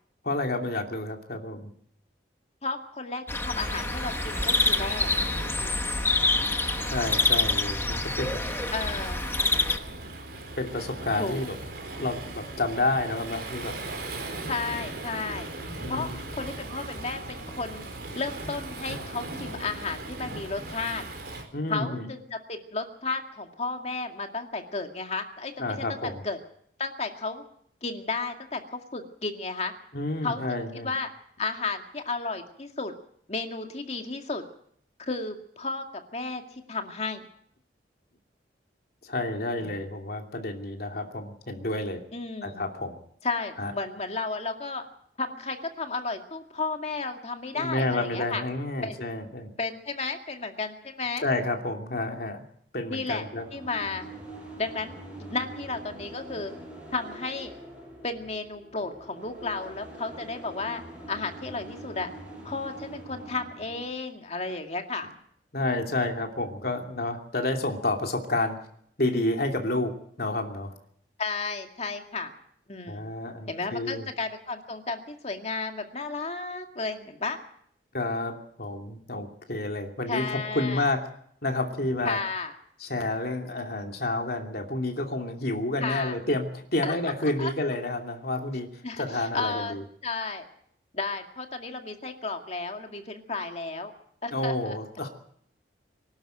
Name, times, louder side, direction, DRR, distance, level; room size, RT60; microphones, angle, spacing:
voice 1, 0.2-1.7 6.9-8.4 10.6-11.6 12.0-13.8 15.8-16.2 21.5-22.1 25.6-26.2 29.9-30.9 39.0-42.0 42.4-43.0 43.6-43.7 47.5-49.5 51.2-52.4 52.7-53.4 65.5-68.6 69.0-70.7 72.9-74.1 77.9-81.0 81.4-82.2 82.8-89.8 94.3-95.1, left 2 dB, 60° left, 3 dB, 2.8 m, -30 dB
voice 2, 2.6-5.1 8.7-9.2 11.2-11.4 14.5-15.5 15.9-17.9 18.2-21.0 21.3-21.4 21.7-26.4 26.8-27.4 27.8-29.7 30.2-31.1 31.4-32.9 33.3-34.4 35.1-35.8 36.1-36.4 36.7-37.3 39.6-39.8 42.1-42.6 43.2-44.8 45.2-48.4 48.8-49.0 49.6-51.3 52.9-53.2 53.5-54.1 54.6-56.5 56.9-57.5 58.0-60.8 61.1-62.1 62.4-65.1 71.2-72.3 72.7-73.0 73.5-77.4 80.1-80.9 82.0-82.5 85.8-86.2 86.8-86.9 87.2-87.5 88.8-89.8 90.0-90.5 90.9-93.9 94.2-94.8, left 3 dB, 40° left, 5 dB, 2.1 m, -33 dB
sound 1, 3.3-9.8, left 2 dB, 15° left, 1.0 m, -26 dB
Waves surf, 3.6-21.4, right 2 dB, 65° right, 4.3 m, -39 dB
sound 2, 52.8-63.9, right 1 dB, 10° right, 7.6 m, -44 dB
24.5 x 12.0 x 9.2 m, 0.66 s
head